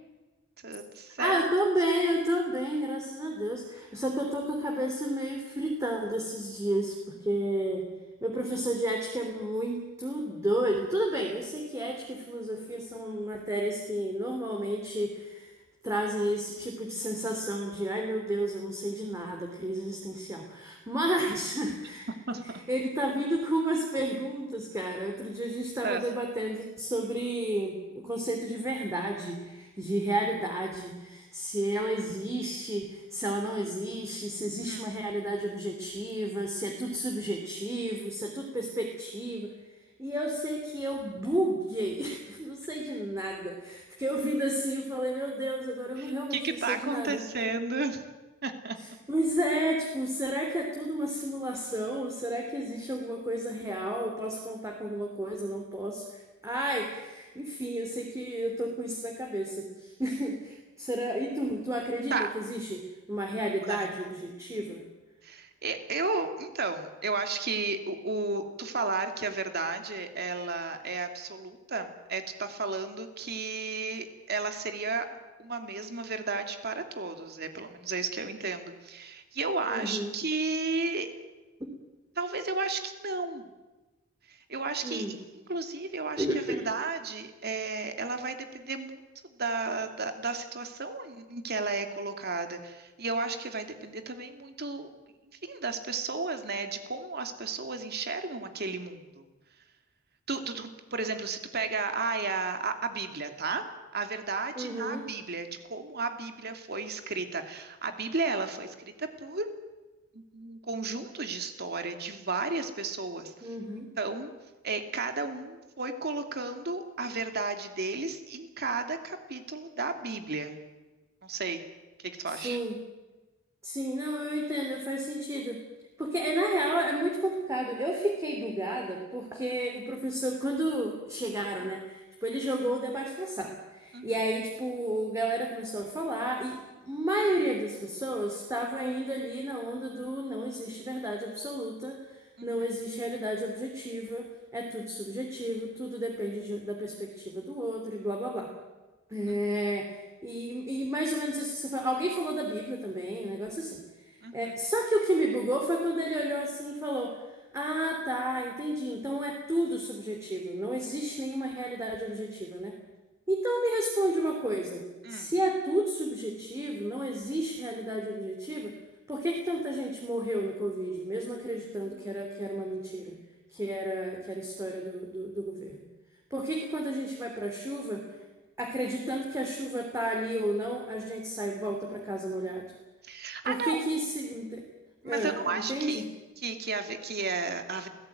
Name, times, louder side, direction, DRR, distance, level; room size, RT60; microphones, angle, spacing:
voice 1, 0.6-1.5 22.3-22.4 25.8-26.0 34.7-34.8 46.0-48.1 48.4-48.8 62.1-62.3 63.6-63.9 65.2-75.1 75.4-81.1 82.2-83.5 84.3-85.2 85.5-86.3 86.6-89.0 89.4-94.9 95.4-99.2 100.3-103.6 103.9-109.5 110.1-113.6 114.0-114.3 114.6-120.6 121.2-121.6 122.1-122.6 133.9-134.2 142.4-142.6 149.3-149.4 154.2-154.6 165.0-165.3 183.0-183.7 185.0-186.0 186.4-187.9, right 3 dB, 55° right, 7 dB, 2.8 m, -33 dB
voice 2, 1.2-7.8 8.2-15.5 15.8-22.1 22.7-39.5 40.0-47.2 48.8-62.8 63.1-64.8 79.7-80.2 84.8-85.1 86.2-86.6 104.6-105.0 113.4-113.9 122.3-122.8 123.6-125.6 126.0-148.5 149.1-153.8 154.3-157.2 157.5-162.8 163.3-168.7 169.1-173.2 173.5-175.8 176.3-178.1 178.6-182.7 183.4-184.6 185.0-186.1, right 1 dB, 15° right, 1 dB, 3.1 m, -32 dB
27.5 x 17.0 x 9.3 m, 1.2 s
head